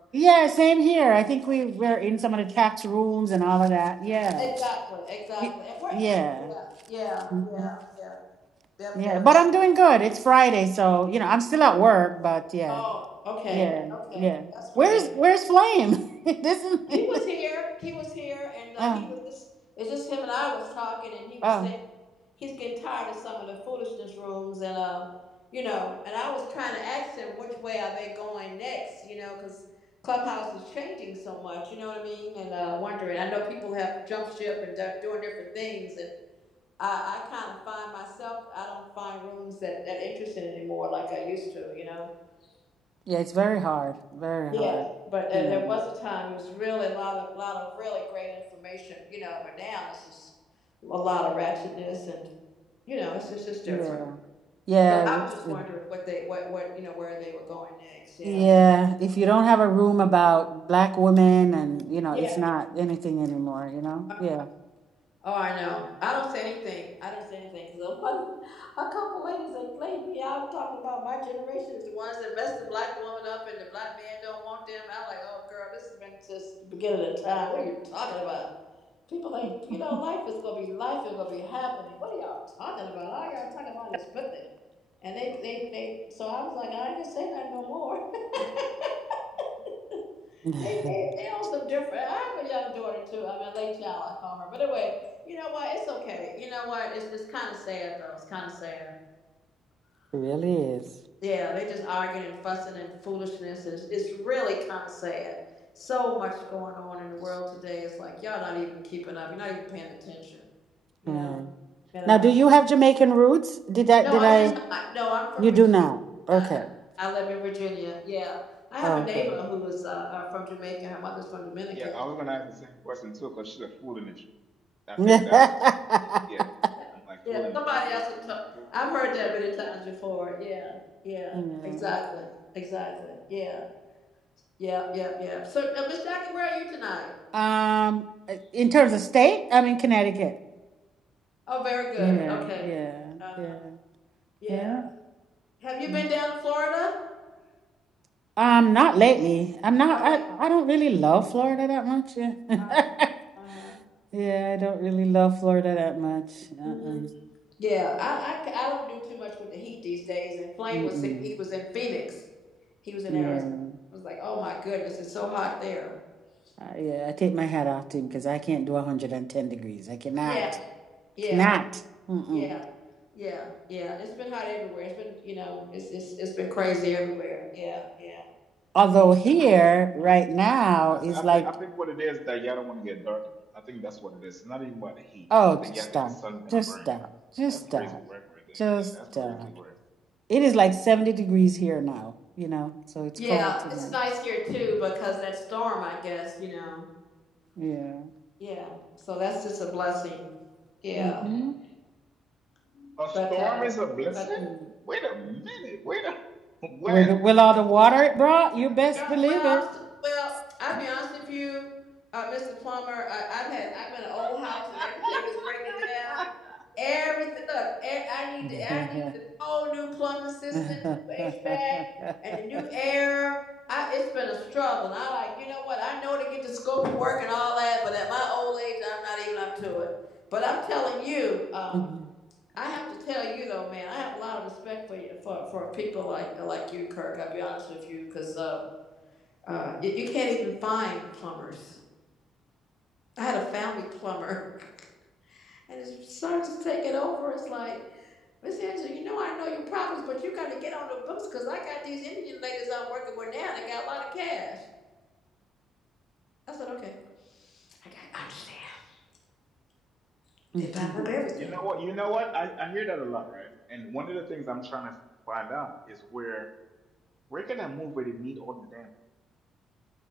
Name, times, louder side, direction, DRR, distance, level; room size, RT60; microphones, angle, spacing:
voice 1, 0.1-4.5 5.4-5.5 5.9-6.5 7.3-7.7 8.9-12.8 13.5-17.0 18.8-19.1 21.4-21.7 43.1-44.8 45.3-45.8 53.7-54.2 54.7-55.6 58.2-64.5 79.4-79.5 79.9-80.0 90.4-90.9 100.1-100.8 111.1-111.5 112.1-114.5 115.4-116.0 116.3-116.7 118.8-119.3 125.0-126.5 131.3-131.9 137.3-140.4 142.0-143.8 144.5-144.9 145.9-146.0 148.4-153.1 153.5-153.7 154.1-157.1 160.7-161.3 163.1-163.8 166.6-170.4 171.3-171.6 172.1-172.6 178.7-181.4 185.3-186.1 186.5-187.1 187.4-188.0 188.5-189.5 190.3-193.9 197.6-198.1 201.0-201.5 206.9-209.6 210.7-210.8 218.4-219.1 220.5-222.6 231.7-232.1 260.5-261.1, right 7 dB, 55° right, 16 dB, 0.4 m, -22 dB
voice 2, 4.4-6.0 6.4-8.2 8.8-9.3 12.7-13.7 14.1-15.0 16.9-19.3 19.8-21.7 22.4-25.1 25.5-29.5 30.0-36.1 36.8-42.1 44.5-44.8 45.1-50.3 50.8-52.2 52.9-54.0 54.9-58.4 62.1-62.3 65.2-78.5 79.1-84.4 85.0-90.0 90.6-94.9 95.2-98.9 101.2-105.4 105.8-110.4 111.0-111.4 111.9-112.3 114.0-115.6 116.3-116.5 117.0-118.4 118.7-121.9 127.3-128.4 128.7-130.8 131.0-132.3 132.5-133.6 134.6-137.1 141.5-142.7 143.2-143.5 144.4-144.8 145.6-146.9 149.9-150.0 152.6-152.7 153.4-153.7 156.6-157.0 157.6-162.0 162.8-163.4 163.9-165.9 170.2-170.6 171.2-171.5 172.3-172.6 173.1-178.3 193.2-193.6 193.9-196.8 198.4-198.8 199.1-200.3 200.8-201.4 202.8-203.7 204.1-204.4 209.0-209.6 210.0-210.3 210.6-211.7 212.1-215.6 215.9-216.2 216.8-221.8 222.2-223.3 223.7-229.9 230.3-231.9 232.6-238.6 239.5-241.8 243.2-244.7 245.3-247.8 248.0-248.1 248.4-254.6 256.5-256.9 257.9-258.8 260.6-261.6, left 3 dB, 65° left, 1 dB, 2.4 m, -32 dB
voice 3, 121.7-124.2 124.9-125.4 126.3-126.5 127.1-128.7 129.2-129.3 180.7-183.2 183.5-185.3 185.6-187.0 187.5-188.6 188.9-189.7 203.0-204.5 204.8-206.2 206.6-207.2 208.6-208.7 208.9-209.4 214.2-216.6 261.4-264.9 265.3-266.5 267.3-269.0, right 2 dB, 25° right, 9 dB, 0.9 m, -35 dB
12.0 x 5.7 x 4.7 m, 1.3 s
cardioid pair, 90°, 0 cm